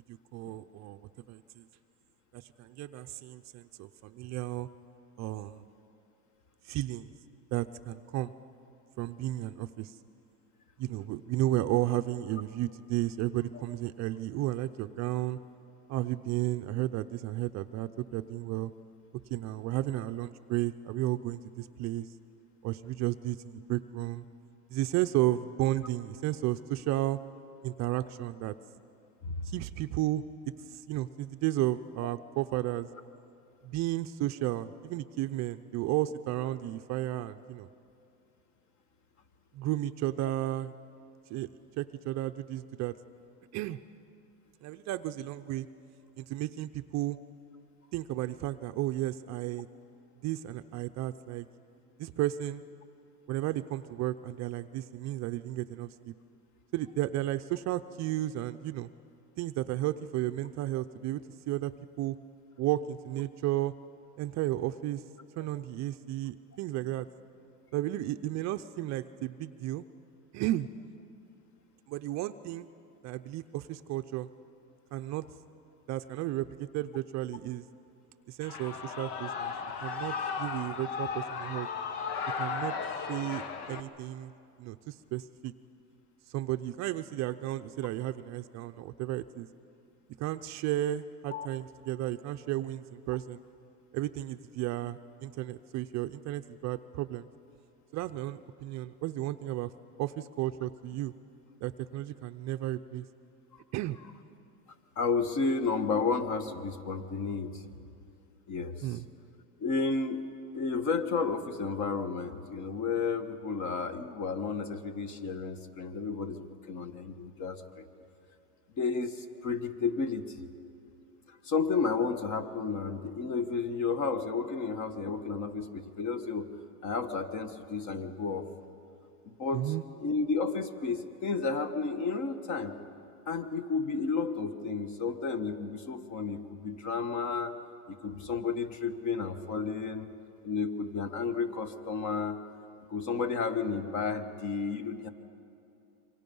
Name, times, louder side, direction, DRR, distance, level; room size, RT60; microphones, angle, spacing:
voice 1, 0.1-1.7 2.3-4.7 5.2-5.6 6.6-7.1 7.5-8.3 9.0-10.0 10.8-15.4 15.9-18.7 19.3-22.1 22.6-24.2 24.7-27.2 27.6-28.5 29.4-30.2 30.7-32.9 33.6-37.7 39.5-40.7 41.3-41.5 41.8-42.9 43.5-43.8 44.6-45.7 46.2-47.2 47.9-49.7 50.2-51.5 52.0-52.6 53.3-56.1 56.7-58.9 59.4-61.7 62.0-62.2 62.6-63.7 64.2-65.0 65.4-67.1 67.7-69.8 70.3-70.7 71.9-72.7 73.0-74.3 74.9-75.2 75.9-77.7 78.3-79.5 79.8-81.7 82.4-82.7 83.1-84.3 84.6-85.5 86.3-89.5 90.2-93.4 93.9-97.3 97.9-99.7 100.0-101.1 101.6-103.1 103.7-104.0 108.8-109.0 129.5-129.8, right 15 dB, 40° right, 10 dB, 0.6 m, -33 dB
Shout / Cheering, 78.4-83.8, left 6 dB, 75° left, 1.8 m, -35 dB
voice 2, 104.9-107.7 108.5-108.9 109.6-110.3 110.5-117.9 118.7-120.4 121.4-126.5 126.8-128.5 129.2-129.6 130.0-132.7 133.3-137.6 137.9-140.1 140.4-142.4 142.9-145.1, left 4 dB, 40° left, 10 dB, 1.5 m, -32 dB
28.0 x 24.0 x 5.5 m, 2.7 s
supercardioid pair, 120°, 45 cm